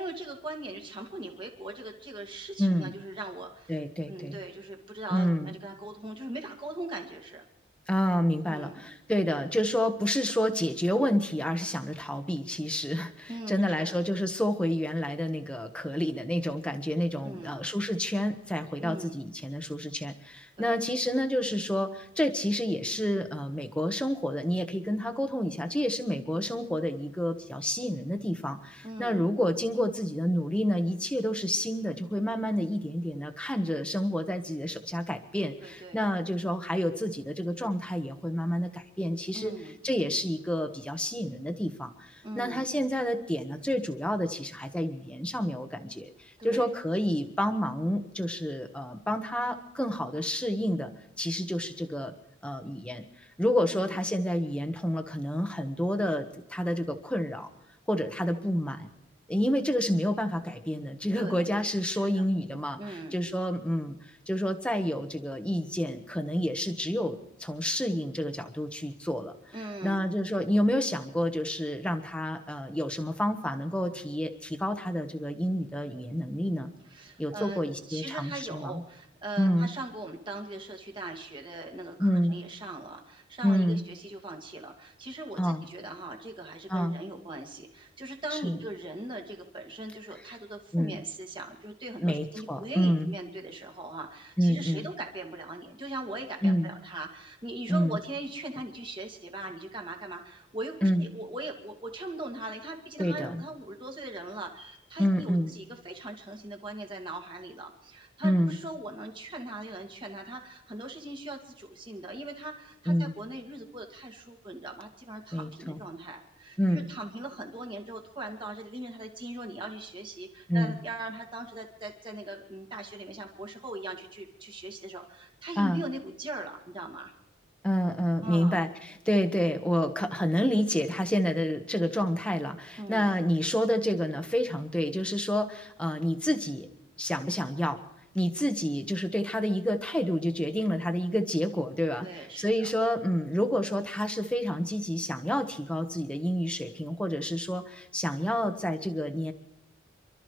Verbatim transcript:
因为这个观点就强迫你回国这个这个事情呢，嗯，就是让我对对嗯，对，对，就是不知道怎么样去嗯。跟他沟通，就是没法沟通感觉是。啊，明白了。嗯。对的，就是说不是说解决问题，而是想着逃避，其实真嗯，的来说是。就是缩回原来的那个壳里的那种感觉，那种，嗯。呃，舒适圈，再回到自己嗯。以前的舒适圈。那对。其实呢，就是说这其实也是，呃，美国生活的你也可以跟他沟通一下，这也是美国生活的一个比较吸引人的地方。那如嗯。果经过自己的努力呢，一切都是新的，就会慢慢地一点点地看着生活在自己的手下改变。对对。那就是说还有自己的这个状态也会慢慢地改变，其实嗯。这也是一个比较吸引人的地方。那他嗯。现在的点呢，最主要的其实还在语言上面，我感觉。就是说对。可以帮忙就是，呃，帮他更好地适应的，其实就是这个，呃，语言。如果说他现在语言通了，可能很多的他的这个困扰，或者他的不满因为这个是没有办法改变的，这个国家对对，是说是的。英语的嘛，就是嗯。说嗯，就是说再有这个意见，可能也是只有从适应这个角度去做了。那嗯。就是说你有没有想过就是让他呃，有什么方法能够提提高他的这个英语的语言能力呢？有做过一呃，些其实尝试吗？他有。呃，他嗯。上过我们当地的社区大学的那个课程也嗯。上了，上了一个嗯。学期就放弃了。其实我自己哦。觉得哈，这个还是跟人哦。有关系，就是当你这个是。人的这个本身就是有太多的负面嗯。思想，就是对很多事情你不没错，愿意去嗯。面对的时候哈，其实谁都嗯嗯。改变不了你，就像我也改变不了嗯。他。你你说我嗯。天天去劝他你去学习吧，你去干嘛干嘛，我又不是嗯。我我也我我劝不动他了，他毕竟他对的。他五十多岁的人了，他已经有自己嗯嗯。一个非常成型的观念在脑海里了。他不是嗯。说我能劝他就能劝他，他很多事情需要自主性的，因为他他在国嗯。内日子过得太舒服，你知道吗？基本上躺平的没错。状态。就是嗯。躺平了很多年之后，突然到这里拎着他的筋说你要去学习，呃，嗯。要让他当时在在在那个，嗯，大学里面像博士后一样去去去学习的时候，他已经没有啊。那股劲儿了，你知道吗？嗯嗯，明嗯。白。对对，我可很能理解他现在的这个状态了。那嗯。你说的这个呢，非常对，就是说，呃，你自己想不想要，你自己就是对他的一个态度就决定了他的一个结果，对吧？对，是的。所以说，嗯，如果说他是非常积极想要提高自己的英语水平，或者是说想要在这个年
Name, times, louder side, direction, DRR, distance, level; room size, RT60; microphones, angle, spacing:
voice 1, 0.0-7.5 8.5-8.8 13.3-14.0 17.2-17.6 18.8-19.2 20.6-20.8 28.8-29.2 35.6-36.0 39.3-39.8 42.2-42.6 46.4-46.7 53.8-54.0 61.2-61.5 61.9-62.3 62.8-63.2 69.5-70.0 76.8-77.6 77.9-127.1 128.2-128.6 132.8-133.1 142.0-142.7, right 2 dB, 25° right, 2 dB, 2.1 m, -40 dB
voice 2, 2.6-2.9 3.7-4.4 5.1-5.5 7.9-39.5 39.8-50.9 51.2-52.1 52.4-57.5 57.9-58.9 59.3-69.3 69.8-76.7 77.2-78.8 79.4-79.7 82.0-82.4 83.4-83.8 85.4-85.6 86.7-87.0 88.3-88.6 90.7-91.0 92.0-93.1 94.4-94.9 96.4-96.7 97.7-98.0 100.8-101.0 103.0-103.4 105.0-105.5 108.2-108.6 112.9-113.1 115.3-115.8 116.6-116.9 120.5-120.8 125.6-125.8 127.6-136.7 137.0-137.8 138.1-149.3, equal, 5° left, 6 dB, 1.2 m, -29 dB
28.0 x 13.0 x 3.2 m, 0.83 s
head